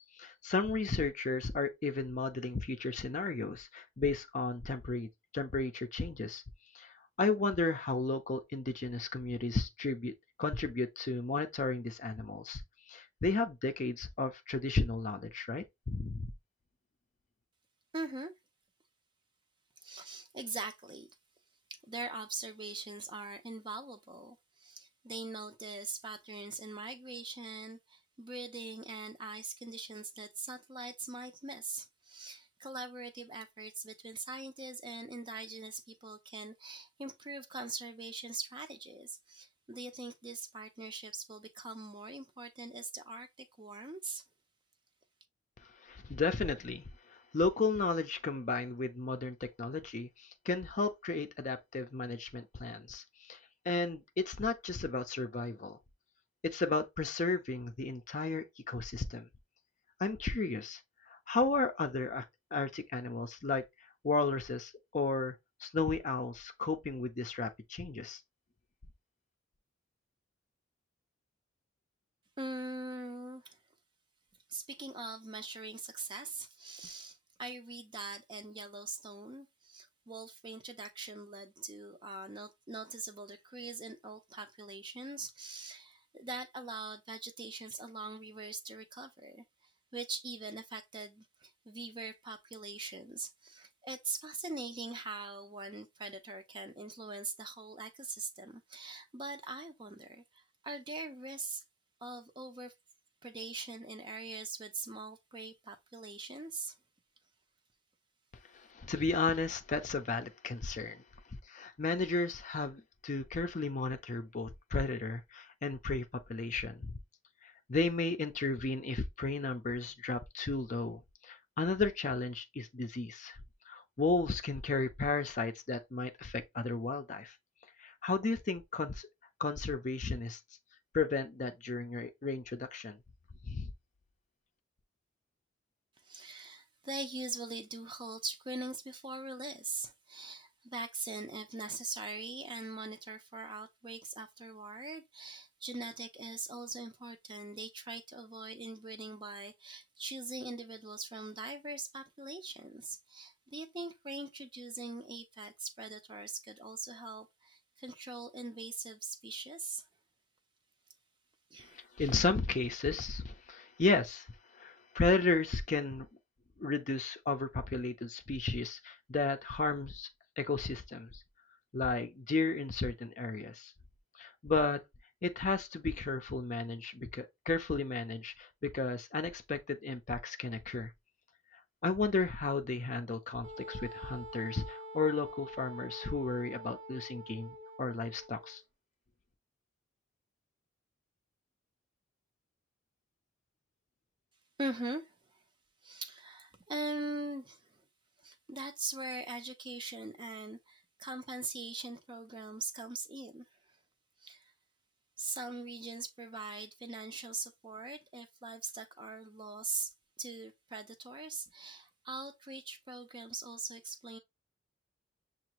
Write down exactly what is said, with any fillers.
Some researchers are even modeling future scenarios based on tempera- temperature changes. I wonder how local indigenous communities tribute, contribute to monitoring these animals. They have decades of traditional knowledge, right? Mm-hmm, exactly. Their observations are invaluable. They notice patterns in migration, breeding, and ice conditions that satellites might miss. Collaborative efforts between scientists and indigenous people can improve conservation strategies. Do you think these partnerships will become more important as the Arctic warms? Definitely. Local knowledge combined with modern technology can help create adaptive management plans. And it's not just about survival, it's about preserving the entire ecosystem. I'm curious, how are other Arc- Arctic animals like walruses or snowy owls coping with these rapid changes? Mm, Speaking of measuring success, I read that in Yellowstone, wolf reintroduction led to a not- noticeable decrease in elk populations that allowed vegetations along rivers to recover, which even affected beaver populations. It's fascinating how one predator can influence the whole ecosystem. But I wonder, are there risks of overpredation in areas with small prey populations? To be honest, that's a valid concern. Managers have to carefully monitor both predator and prey population. They may intervene if prey numbers drop too low. Another challenge is disease. Wolves can carry parasites that might affect other wildlife. How do you think cons- conservationists prevent that during re- reintroduction? They usually do health screenings before release, vaccine if necessary, and monitor for outbreaks afterward. Genetic is also important. They try to avoid inbreeding by choosing individuals from diverse populations. Do you think reintroducing apex predators could also help control invasive species? In some cases, yes, predators can reduce overpopulated species that harms ecosystems, like deer in certain areas. But it has to be careful managed beca- carefully managed because unexpected impacts can occur. I wonder how they handle conflicts with hunters or local farmers who worry about losing game or livestock. Mm-hmm. And that's where education and compensation programs comes in. Some regions provide financial support if livestock are lost to predators. Outreach programs also explain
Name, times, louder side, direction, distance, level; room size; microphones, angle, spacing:
voice 1, 0.2-5.1 5.3-6.4 6.7-10.1 10.4-12.6 12.9-16.3 45.8-53.4 53.7-55.8 56.4-59.3 60.0-60.8 61.1-62.2 62.5-63.6 64.0-68.2 108.5-111.0 111.5-116.0 116.3-116.9 117.4-123.4 123.7-127.3 127.8-129.1 129.4-130.4 130.9-133.0 133.5-133.7 161.7-164.3 164.5-166.1 166.6-170.1 170.4-171.2 171.7-173.7 174.2-174.8 175.2-180.9 181.8-187.5 187.8-188.6, left 3 dB, 40° left, 0.5 m, -34 dB
voice 2, 17.9-18.3 19.8-21.1 21.9-44.2 72.4-73.6 74.5-89.4 89.9-101.6 102.0-102.7 103.2-106.8 136.0-159.8 161.5-161.8 194.6-195.4 195.8-197.8 198.2-203.8 204.2-204.5 205.2-209.9 210.2-214.2, right 3 dB, 25° right, 0.6 m, -42 dB
Wind instrument woodwind instrument, 183.4-188.6, equal, 70° right, 0.9 m, -46 dB
6.9 x 2.4 x 2.9 m
head